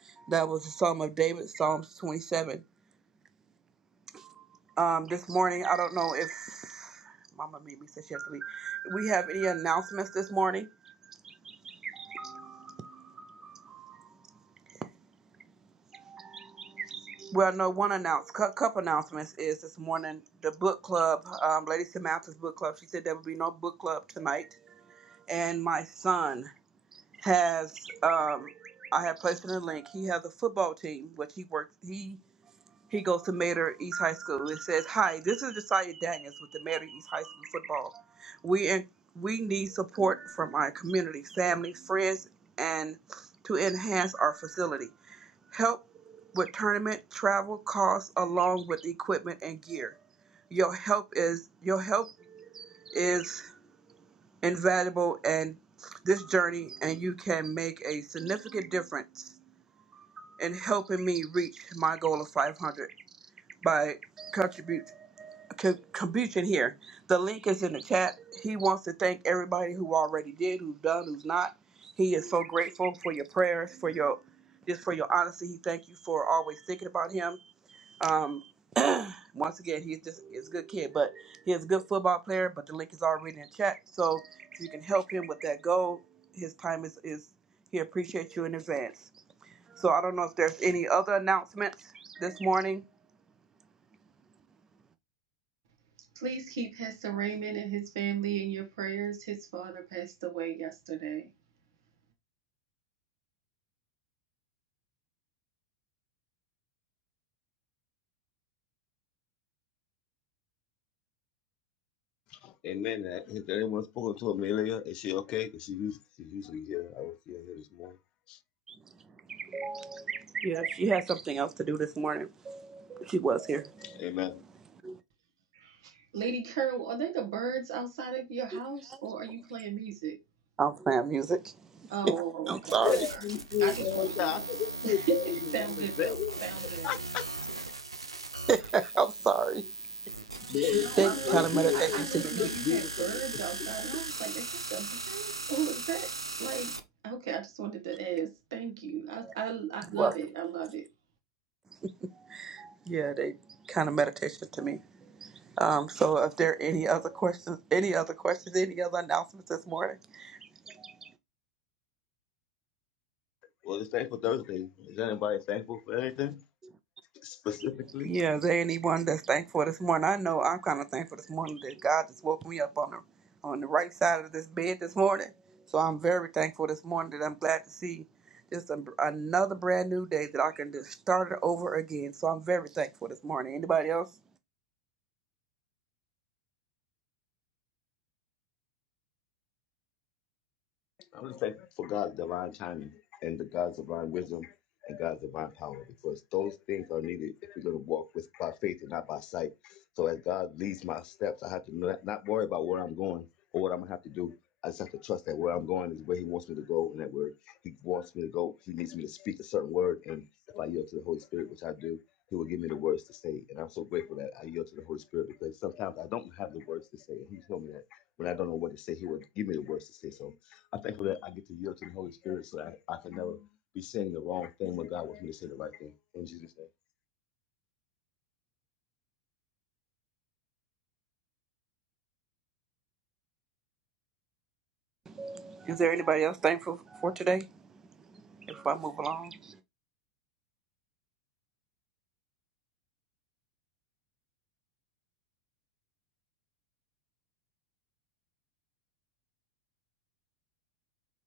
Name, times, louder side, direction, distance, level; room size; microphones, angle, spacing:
voice 1, 0.2-2.6 4.1-4.4 4.8-14.0 14.8-14.9 15.9-24.5 25.3-26.5 27.2-32.2 32.9-38.8 39.2-42.3 42.6-45.2 45.5-49.9 50.5-53.6 54.4-59.3 59.9-62.9 63.6-71.5 71.8-74.2 74.7-77.4 77.7-86.0 86.3-87.2 87.7-88.9 89.7-92.8 119.3-124.0 124.8-125.0 130.6-131.5 132.0-132.1 132.5-133.1 138.5-139.7 140.6-142.4 149.2-149.3 150.0-150.2 151.8-151.9 152.2-153.3 153.6-154.8 155.2-160.4 160.7-161.1 168.0-173.0 173.4-175.3 175.7-178.0 178.5-184.1 235.1-237.5 238.4-239.6, right 5 dB, 20° right, 0.5 m, -30 dB
voice 2, 96.1-101.3 125.5-130.2 131.9-132.7 133.1-133.2 133.6-134.4 134.8-135.2 135.5-136.1 136.4-137.0 140.7-146.1 146.4-146.7 147.0-150.9, right 8 dB, 60° right, 1.1 m, -35 dB
voice 3, 112.3-118.0 118.3-118.4 123.8-124.4 132.8-136.3 136.8-137.3 140.4-142.1 142.4-143.2 163.6-166.4 167.1-168.2 191.1-194.5 194.8-203.3 203.5-204.4 204.6-207.3 207.6-212.0 212.3-223.5 223.7-226.7, left 11 dB, 40° left, 0.5 m, -34 dB
sound 1, 132.7-146.8, right 3 dB, 85° right, 0.5 m, -38 dB
4.0 x 3.5 x 3.0 m
figure-of-eight pair, 90°, 3 cm